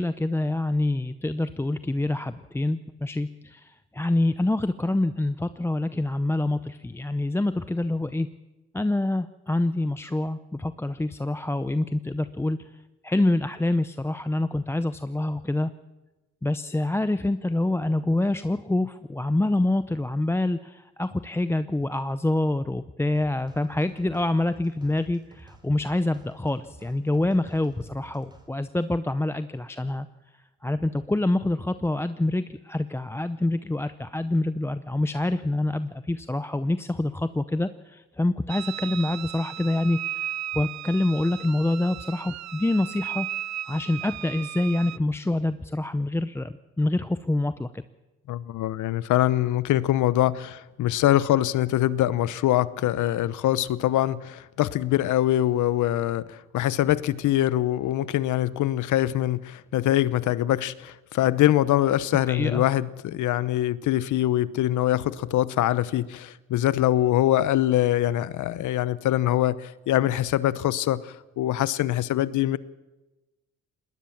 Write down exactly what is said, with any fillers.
كده يعني تقدر تقول كبيرة حبتين ماشي، يعني أنا واخد القرار من من فترة ولكن عمّال أماطل فيه، يعني زي ما تقول كده اللي هو إيه، أنا عندي مشروع بافكّر فيه بصراحة ويمكن تقدر تقول حلم من أحلامي الصراحة إن أنا كنت عايز أوصل لها وكده، بس عارف أنت اللي هو أنا جوايا شعور خوف وعمّال أماطل وعمّال آخُد حِجَج وأعذار وبتاع فاهم، حاجات كتير أوي عمّالة تيجي في دماغي ومش عايز أبدأ خالص، يعني جوايا مخاوف بصراحة و وأسباب برضه عمّال أأجّل عشانها، عارف أنت وكل أمّا آخُد الخطوة وأقدّم رجل أرجع، أقدّم رجل وأرجع، أقدّم رجل وأرجع ومش عارف إن أنا أبدأ فيه بصراحة ونِفْسي آخُد الخطوة كده فاهم، كنت عايز أتكلّم معاك بصراحة كده يعني وأتكلّم وأقول لك الموضوع ده بصراحة وتدّيني نصيحة عشان أبدأ إزاي يعني في المشروع ده بصراحة من غير من غير خوف ومماطلة كده. آه، يعني فعلًا ممكن يكون موضوع مش سهل خالص إن أنت تبدأ مشروعك آآ الخاص، وطبعًا ضغط كبير أوي و و وحسابات كتير، و وممكن يعني تكون خايف من نتايج ما تعجبكش، فقد إيه الموضوع ما بيبقاش سهل إن حقيقة. الواحد يعني يبتدي فيه، ويبتدي إن هو ياخد خطوات فعّالة فيه، بالذات لو هو قال يعني آآ يعني ابتدى إن هو يعمل حسابات خاصة، وحَس إن الحسابات دي م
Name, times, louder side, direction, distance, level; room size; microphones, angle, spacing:
voice 1, 0.0-8.3 8.7-12.7 13.0-15.7 16.4-30.1 30.6-43.3 43.7-47.8 62.3-62.6, left 2 dB, 10° left, 0.6 m, -26 dB
sound 1, 23.1-28.5, right 1 dB, 15° right, 3.5 m, -51 dB
sound 2, 38.5-45.0, right 13 dB, 65° right, 0.6 m, -35 dB
voice 2, 48.3-56.2 56.5-72.6, left 13 dB, 75° left, 0.9 m, -23 dB
20.0 x 19.5 x 7.3 m
cardioid pair, 90°, 30 cm